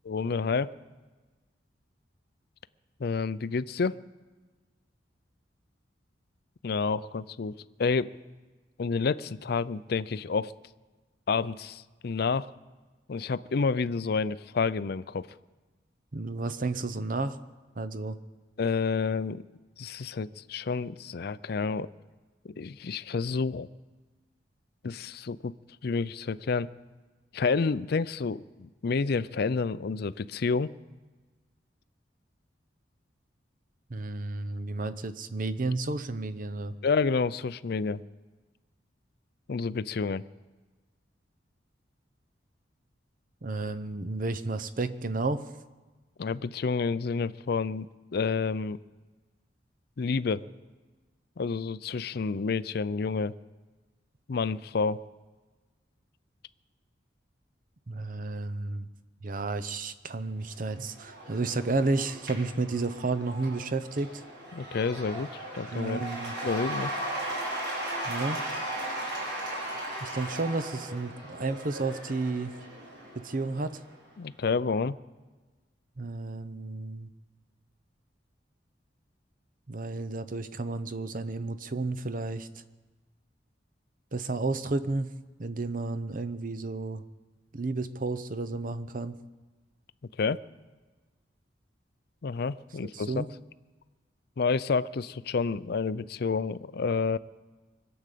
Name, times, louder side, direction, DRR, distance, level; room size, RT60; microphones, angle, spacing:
voice 1, 0.0-0.7 3.0-4.0 6.6-8.1 8.8-10.5 11.3-12.5 13.1-15.3 18.6-19.5 19.8-21.9 22.4-23.7 24.8-25.5 25.8-26.7 27.3-30.7 36.8-38.0 39.5-40.2 46.2-48.8 50.0-50.4 51.4-53.3 54.3-55.0 64.5-66.0 66.4-66.9 74.2-75.0 90.2-90.4 92.2-93.2 94.4-97.2, left 4 dB, 60° left, 16 dB, 0.5 m, -29 dB
voice 2, 16.1-17.4 17.8-18.2 33.9-36.7 43.4-45.5 57.9-58.9 59.2-64.2 65.7-66.3 68.0-68.4 70.0-72.5 73.1-73.8 76.0-77.1 79.7-82.5 84.1-85.1 85.4-87.0 87.5-89.2 92.9-93.3, right 3 dB, 50° right, 11 dB, 0.8 m, -32 dB
Cheering / Applause / Crowd, 60.5-74.0, right 1 dB, 65° right, 4.8 m, -37 dB
24.0 x 8.8 x 6.8 m, 1.3 s
head